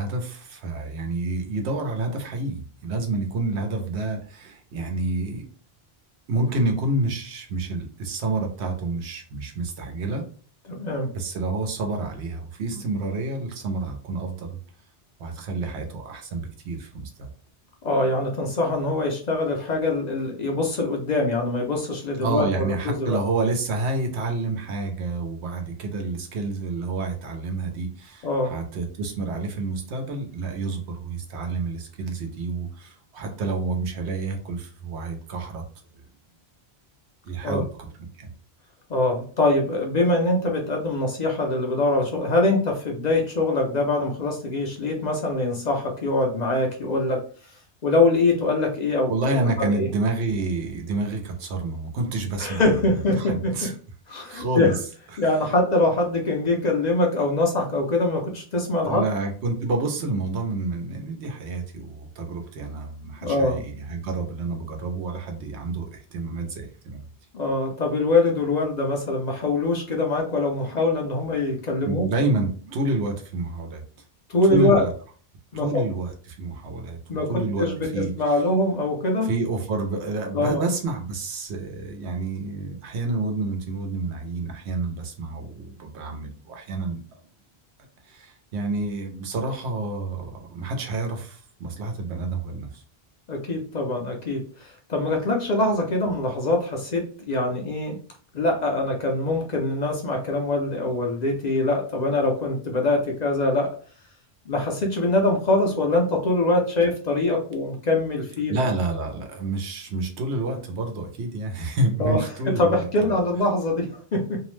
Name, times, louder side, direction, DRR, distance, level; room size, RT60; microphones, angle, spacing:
voice 1, 0.0-5.4 6.3-10.2 11.1-14.6 15.2-17.3 22.2-35.6 37.2-38.3 49.1-53.7 54.3-54.7 55.1-55.2 58.8-67.0 71.9-73.8 74.5-74.9 75.5-77.0 77.3-78.1 79.2-87.0 88.1-92.8 108.5-113.2, right 3 dB, 85° right, 3 dB, 0.9 m, -29 dB
voice 2, 10.7-11.1 17.8-23.2 28.2-28.5 37.4-37.6 38.9-47.2 47.8-49.1 49.6-49.9 52.4-53.7 54.1-54.7 55.2-59.0 63.2-63.6 67.3-72.1 74.3-74.9 75.5-75.8 77.1-79.3 80.3-80.6 93.3-98.0 98.3-103.7 104.5-108.6 112.0-114.4, left 2 dB, 50° left, 1 dB, 0.5 m, -23 dB
2.7 x 2.0 x 3.1 m, 0.42 s
omnidirectional pair, 1.1 m